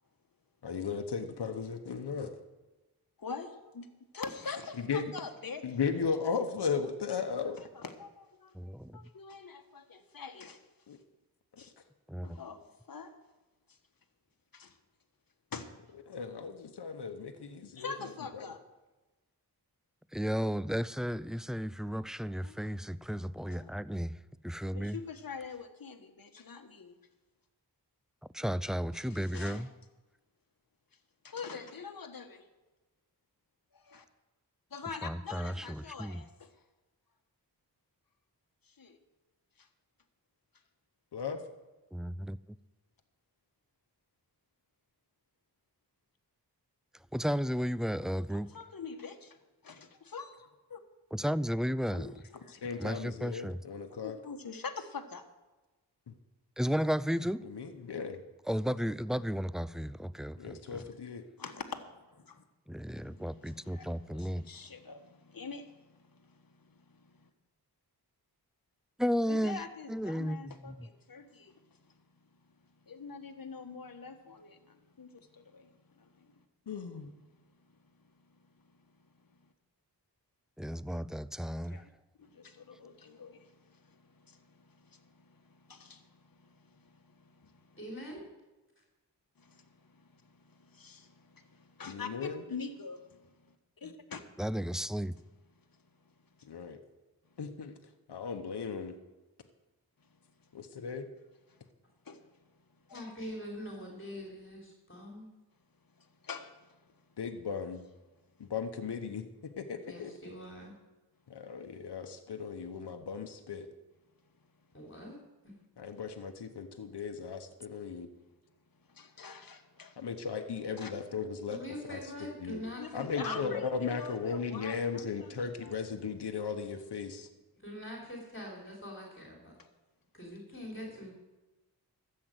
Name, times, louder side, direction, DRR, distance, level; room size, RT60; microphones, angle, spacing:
voice 1, 0.6-2.3 4.9-5.1 5.6-7.6 10.9-11.0 16.1-17.9 18.3-18.5 41.1-41.4 52.6-54.1 56.1-56.2 57.4-58.2 60.4-61.2 76.7-77.1 91.9-92.4 96.5-96.8 97.4-97.7 98.1-98.9 100.5-101.1 107.2-107.8 108.4-109.3 109.6-110.1 111.3-113.7 115.8-118.1 120.0-121.6 121.9-122.0 122.4-122.6 122.9-127.3 130.7-130.8, left 6 dB, 80° left, 5 dB, 1.1 m, -36 dB
voice 2, 3.2-3.9 4.1-5.8 7.1-10.6 11.6-11.7 12.2-13.1 13.7-13.8 14.5-14.8 15.5-15.7 16.1-16.2 17.7-18.6 22.4-22.5 23.5-23.7 24.7-27.0 28.9-29.7 31.2-32.5 33.7-34.0 34.7-36.5 38.6-39.0 39.6-39.7 48.3-49.4 49.6-50.8 51.9-52.1 52.4-52.6 54.0-55.2 60.7-62.4 62.9-67.3 69.3-71.9 72.2-72.3 72.6-76.5 77.3-79.5 81.6-81.9 82.2-87.8 89.4-94.2 95.6-96.5 97.3-97.4 100.0-100.6 101.5-101.7 102.0-102.4 102.9-103.1 105.8-107.1 118.7-120.0 120.8-120.9 122.8-125.9, left 5 dB, 60° left, 7 dB, 1.4 m, -46 dB
voice 3, 8.5-9.0 12.1-12.4 20.1-24.1 24.4-25.0 28.3-29.7 35.0-36.2 41.9-42.4 47.1-48.5 51.1-52.1 52.8-53.6 56.6-57.4 58.5-60.8 62.7-64.4 69.0-69.6 69.9-70.9 80.6-81.8 94.4-95.1, equal, ahead, 17 dB, 0.3 m, -33 dB
voice 4, 87.7-88.2 102.9-105.3 109.8-110.7 114.7-115.2 121.5-123.6 127.5-129.6 130.1-131.1, equal, 30° left, -1 dB, 3.4 m, -43 dB
13.0 x 7.8 x 7.9 m, 1.1 s
wide cardioid pair, 65°, 40 cm